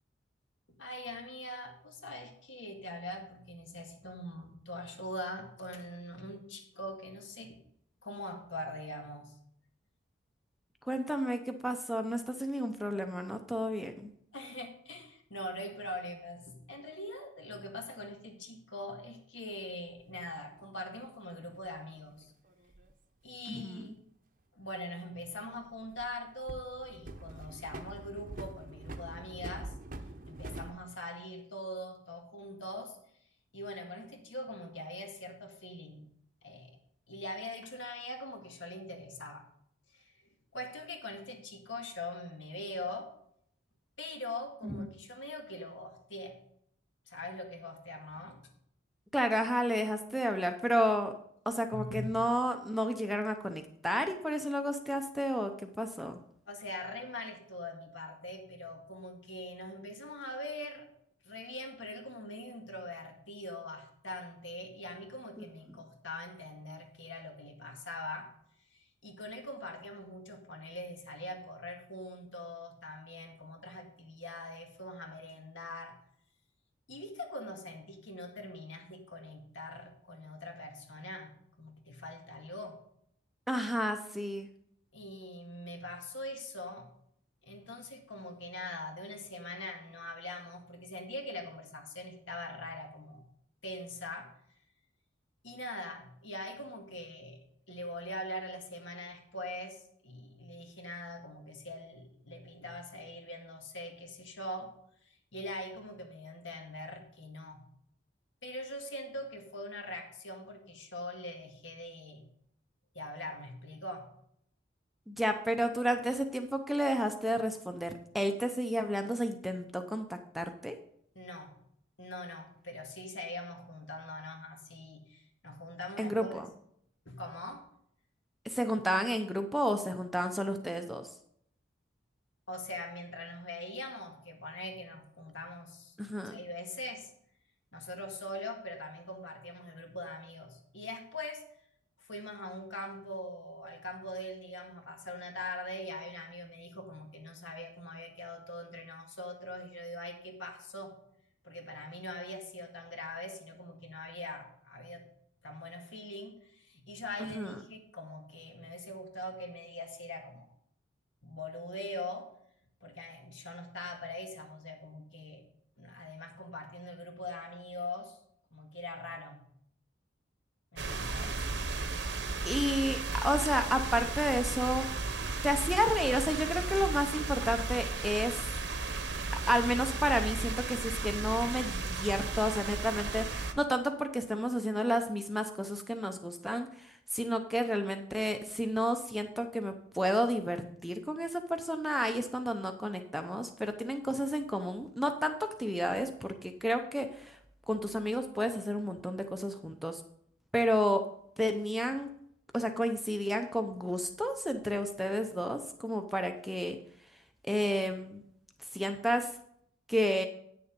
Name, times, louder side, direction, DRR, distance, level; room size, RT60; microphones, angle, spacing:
voice 1, 0.7-7.6 8.0-9.4 14.3-22.3 23.2-23.9 24.5-29.7 30.3-33.0 33.5-36.0 36.4-36.7 37.1-39.5 39.9-40.1 40.5-43.1 44.0-46.4 47.1-48.5 51.7-52.2 56.5-60.9 61.2-68.3 68.7-76.0 76.9-82.8 84.9-86.9 87.4-93.2 93.6-94.3 95.4-104.7 105.0-107.7 108.4-112.2 112.9-114.1 121.2-121.6 122.0-126.4 127.1-127.7 132.5-136.0 136.3-137.1 137.7-141.4 142.0-151.0 151.4-155.1 155.4-160.5 161.2-162.3 162.8-165.4 165.8-168.2 168.5-169.4 170.7-171.4, left 1 dB, 80° left, 3 dB, 1.9 m, -42 dB
voice 2, 10.9-14.1 23.5-23.8 44.6-44.9 49.1-51.1 51.5-56.2 65.4-65.5 83.5-84.5 115.1-120.8 126.0-126.5 128.4-131.1 136.0-136.3 157.2-157.6 172.5-174.9 175.4-178.5 179.5-197.4 197.7-200.0 200.5-201.0 201.4-202.1 202.5-206.8 207.5-208.2 208.7-209.3 209.9-210.3, equal, ahead, 6 dB, 0.6 m, -31 dB
sound 1, 20.0-20.1 21.6-22.9 25.2-26.1 26.5-30.7, right 2 dB, 45° right, 0.8 m, -45 dB
sound 2, 170.8-183.5, right 3 dB, 65° right, 1.0 m, -35 dB
9.1 x 6.9 x 5.2 m, 0.67 s
head